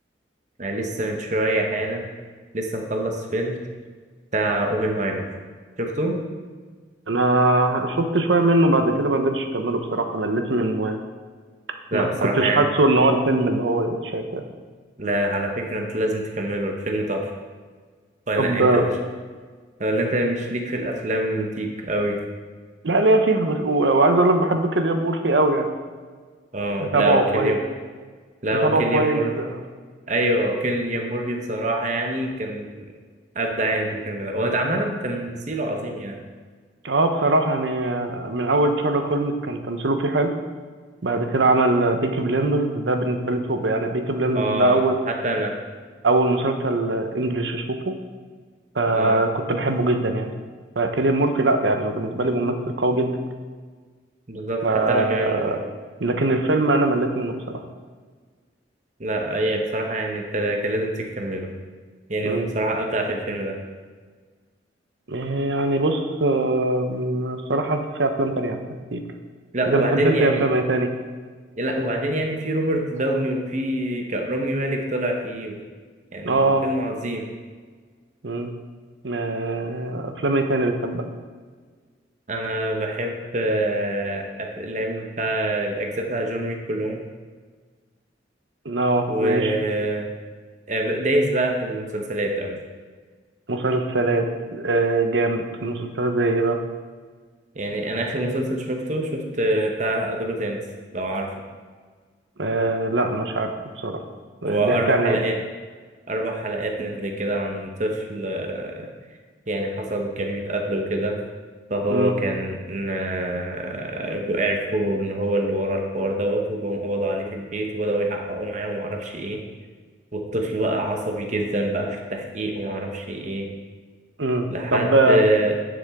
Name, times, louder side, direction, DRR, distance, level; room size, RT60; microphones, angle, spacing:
voice 1, 0.6-2.0 2.5-3.6 4.3-5.3 5.8-6.2 11.9-12.6 15.0-17.3 18.3-18.9 19.8-22.2 26.5-27.6 28.4-29.3 30.1-32.7 33.3-36.2 44.3-45.6 48.9-49.2 54.3-55.6 59.0-61.5 62.1-63.6 69.5-70.4 71.6-75.6 76.1-77.3 82.3-87.0 89.1-90.1 90.7-92.6 97.5-100.6 100.9-101.3 104.4-105.3 106.1-108.9 109.5-111.2 111.7-119.4 120.1-123.5 124.5-125.5, right 1 dB, 40° right, 2 dB, 1.1 m, -25 dB
voice 2, 7.1-11.0 11.9-14.4 18.4-18.8 22.8-25.7 26.8-27.5 28.5-29.6 36.8-40.3 41.0-45.0 46.0-47.9 48.7-50.3 50.8-53.2 54.6-55.6 56.0-57.6 62.2-62.5 65.1-68.6 68.9-69.0 69.7-70.9 76.2-76.6 78.2-78.5 79.0-81.1 88.6-89.5 93.5-94.3 94.5-96.6 102.4-103.5 103.8-104.0 104.4-105.2 111.9-112.1 124.2-124.5 124.7-125.2, right 2 dB, 80° right, 6 dB, 0.9 m, -21 dB
10.5 x 7.0 x 3.7 m, 1.5 s
head